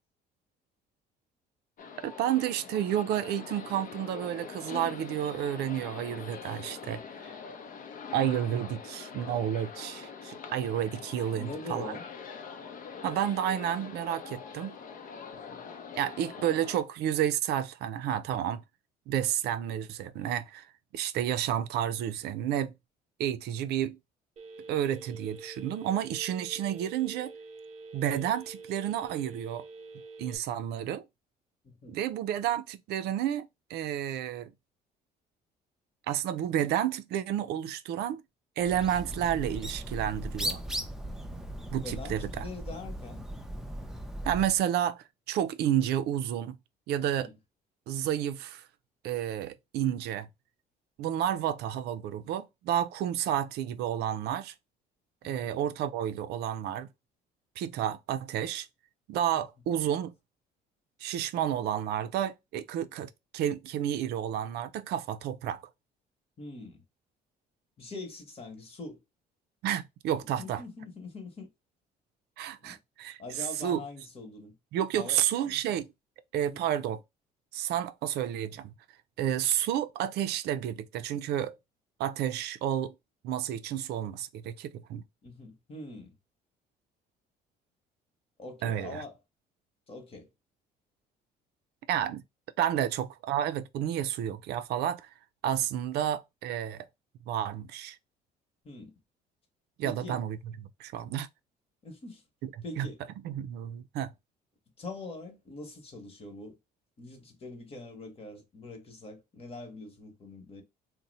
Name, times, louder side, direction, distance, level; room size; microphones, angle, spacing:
sound 1, 1.8-16.8, left 6 dB, 55° left, 0.6 m, -43 dB
voice 1, 2.0-7.0 8.1-11.9 13.0-14.8 16.0-18.6 19.1-20.7 20.9-22.7 23.2-24.0 24.7-27.3 27.9-29.6 30.2-31.0 31.9-34.5 36.1-38.2 38.6-40.6 41.7-42.4 44.2-46.6 46.9-47.3 47.9-48.6 49.0-50.3 51.0-54.5 55.2-56.9 57.6-58.7 59.1-60.1 61.0-65.6 69.6-70.6 72.4-73.8 74.7-75.9 76.3-77.0 77.5-78.7 79.2-81.5 82.0-82.9 83.2-85.0 88.6-89.0 91.9-92.2 92.6-95.1 95.4-96.9 97.3-98.0 99.8-101.3 102.8-102.9 103.2-104.1, right 10 dB, 75° right, 0.4 m, -31 dB
voice 2, 11.3-12.1 15.3-15.6 31.6-32.0 41.8-43.2 47.1-47.4 55.2-55.6 59.3-59.5 66.4-66.8 67.8-69.0 70.2-71.5 72.6-72.8 73.2-74.5 74.9-75.8 76.4-76.7 85.2-86.2 88.4-89.2 89.9-90.3 92.7-93.1 98.6-98.9 99.8-100.2 101.8-102.2 102.6-103.1 104.8-106.6 107.0-110.6, left 2 dB, 35° left, 1.1 m, -44 dB
Telephone, 24.4-30.4, right 3 dB, 40° right, 0.7 m, -47 dB
Bird, 38.6-44.6, equal, 5° right, 0.4 m, -38 dB
2.7 x 2.1 x 3.9 m
cardioid pair, 110°, 17 cm